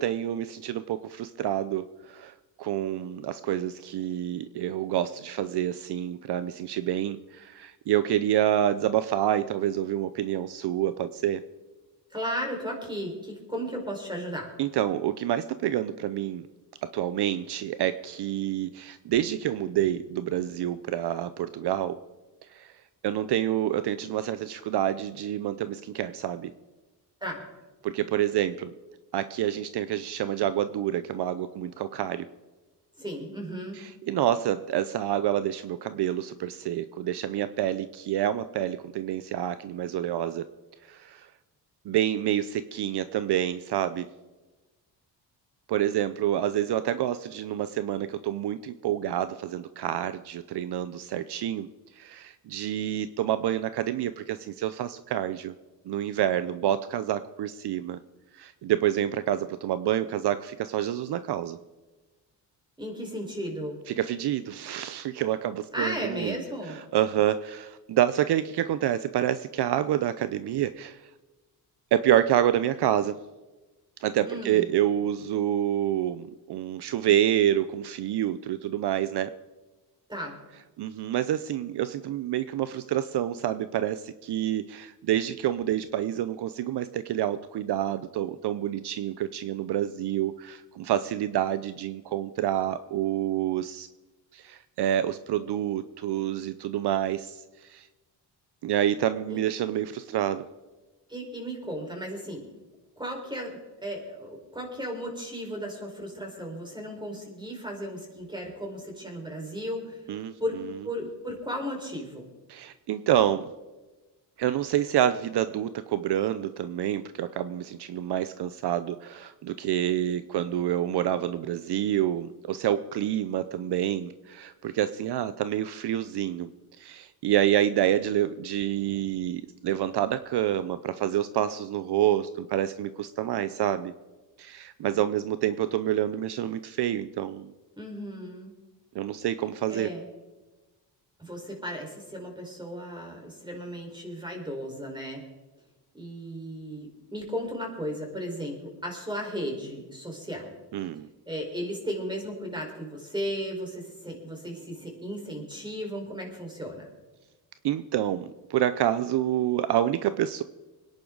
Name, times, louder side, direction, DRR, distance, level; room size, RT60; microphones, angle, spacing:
voice 1, 0.0-11.4 14.6-16.5 16.8-22.0 22.5-22.8 23.0-26.5 27.8-28.7 29.1-32.3 33.8-40.5 40.8-41.3 41.9-44.1 45.7-51.7 51.9-55.5 55.9-58.0 58.3-61.6 63.9-66.4 66.9-71.0 71.9-73.2 74.0-79.3 80.8-93.9 94.3-97.9 98.6-100.5 110.1-110.3 112.5-113.5 114.4-126.5 126.8-133.9 134.4-137.5 138.9-139.9 150.7-151.1 157.6-160.4, right 11 dB, 65° right, 13 dB, 0.7 m, -28 dB
voice 2, 12.1-14.5 27.2-27.4 33.0-33.8 62.8-63.8 65.7-66.8 74.2-74.7 80.1-80.4 99.3-99.4 101.1-102.5 103.0-110.1 110.4-110.6 110.8-112.3 137.8-138.5 139.7-140.1 141.2-145.2 145.9-150.5 151.3-156.9, equal, 10° right, 1 dB, 4.6 m, -35 dB
25.0 x 10.5 x 3.9 m, 1.2 s
cardioid pair, 100°, 43 cm